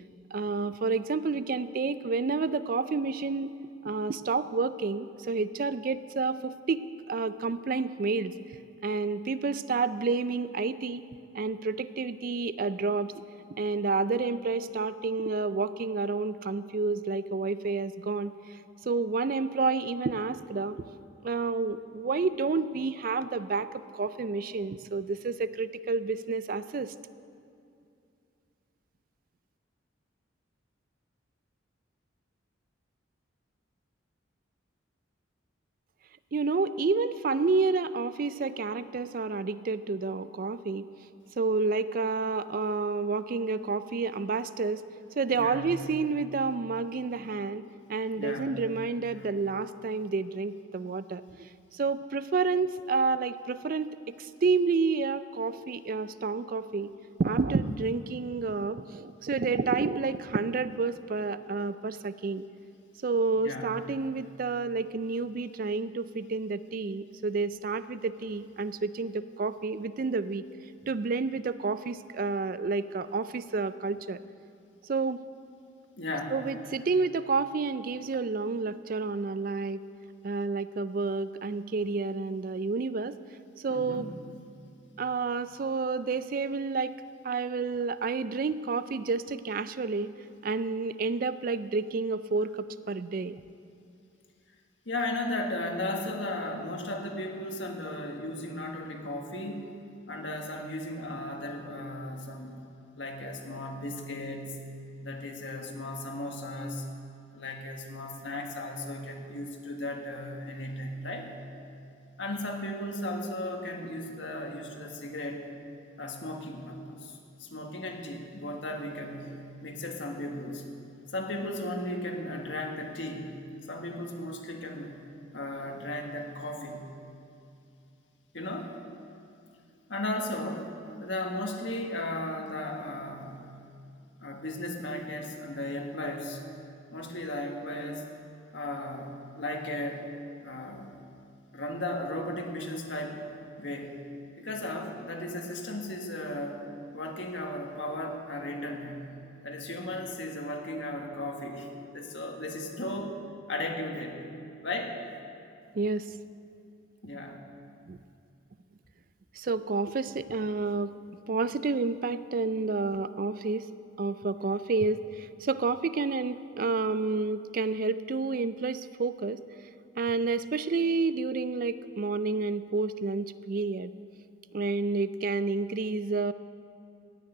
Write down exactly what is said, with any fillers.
Uh, for example, we can take whenever the coffee machine uh, stop working, so H R gets uh, fifty uh, complaint mails, and people start blaming I T, and productivity uh, drops, and other employees starting uh, walking around confused like a Wi-Fi has gone. So one employee even asked, uh, uh, "Why don't we have the backup coffee machine?" So this is a critical business assist. You know, even funnier officer characters are addicted to the coffee. So, like uh, uh, walking a coffee ambassadors, so they always seen with a mug in the hand and doesn't remind her the last time they drink the water. So, preference, uh, like preference, extremely uh, coffee, uh, strong coffee after drinking. Uh, so they type like hundred words per uh, per second. So starting with the like a newbie trying to fit in the tea, so they start with the tea and switching to coffee within the week to blend with the coffee's uh, like uh, office uh, culture. So so with sitting with the coffee and gives you a long lecture on a life, uh, like a work and career and uh, universe. So uh, so they say will like I will I drink coffee just casually and end up like drinking a four cups per day. Yeah, I know that, uh, and also the most of the peoples and uh, using not only coffee and uh, some using uh, other uh, some like uh, small biscuits, that is uh, small samosas, like uh, small snacks also can use to that uh, anytime, right? And some people also can use the use to the cigarette uh, smoking purpose, smoking and tea both are we can mix it. Some people's some people's only can uh, drink the tea, some people's mostly can uh, drink that coffee, you know. And also the mostly uh, the uh, uh, business magnates and the employers, mostly the employers uh, like a uh, run the robotic missions type way, because of that is a systems is uh, working our power or internet, that is humans is working our coffee. This, so this is no addictive, right? Yes. Yeah. So, coffee, uh, positive impact in the office of a coffee is so coffee can en- um, can help to employees focus, and especially during like morning and post lunch period, and it can increase. Uh,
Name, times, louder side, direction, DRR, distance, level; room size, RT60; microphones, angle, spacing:
voice 1, 0.3-3.5 3.8-6.8 7.1-8.3 8.8-11.0 11.3-13.1 13.6-18.3 18.9-20.8 21.2-23.7 23.9-26.9 36.3-40.9 41.4-44.8 45.2-47.6 47.9-53.9 54.2-56.9 57.2-62.5 63.0-70.4 70.9-74.2 74.9-75.2 76.3-79.8 80.2-83.2 83.6-84.1 85.0-87.0 87.2-90.1 90.4-93.4 155.7-156.1 157.9-158.0 159.3-161.0 161.3-163.7 164.0-169.4 170.0-173.9 174.5-176.3, right 4 dB, 45° right, 15 dB, 0.4 m, -29 dB
voice 2, 45.3-45.8 48.2-48.6 49.2-49.3 57.7-57.8 63.4-63.8 76.0-76.5 83.7-84.1 94.8-99.7 100.1-102.6 102.9-104.7 105.0-106.9 107.3-111.3 112.2-115.5 116.0-120.7 121.1-125.0 125.3-126.9 128.3-128.7 129.9-130.7 131.0-133.5 134.2-136.4 136.9-138.1 138.5-140.0 140.4-140.9 141.5-143.3 143.6-144.0 144.4-146.6 146.9-149.1 149.4-153.1 153.5-154.3 154.6-155.0 157.0-157.5, left 1 dB, 70° left, 2 dB, 1.6 m, -36 dB
15.5 x 6.6 x 9.2 m, 2.5 s
head